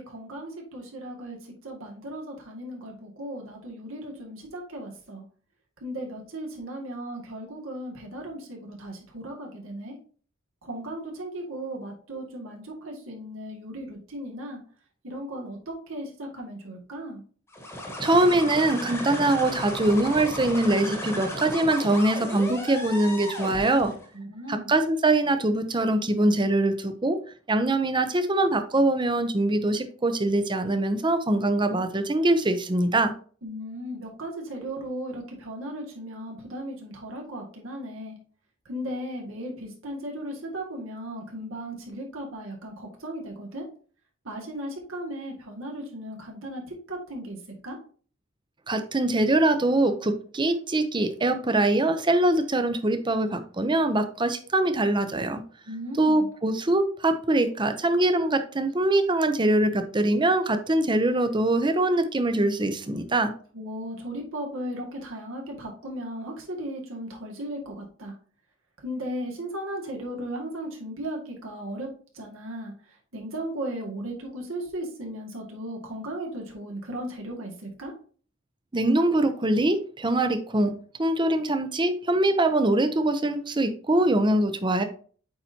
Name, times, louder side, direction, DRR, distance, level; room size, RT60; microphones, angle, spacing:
voice 1, 0.0-5.2 5.8-9.9 10.6-14.6 15.0-17.2 24.1-24.7 33.4-38.2 38.7-43.6 44.2-47.4 47.6-47.8 55.7-56.3 63.5-68.1 68.8-71.9 72.1-77.9, right 1 dB, 70° right, 0 dB, 1.9 m, -36 dB
sound 1, 17.5-24.1, left 1 dB, 10° left, 1.3 m, -34 dB
voice 2, 18.0-23.9 24.5-27.2 27.5-33.1 48.7-55.4 56.0-63.3 78.7-80.7 81.0-84.8, right 1 dB, 20° right, 9 dB, 0.6 m, -23 dB
8.6 x 4.3 x 2.8 m, 0.43 s
head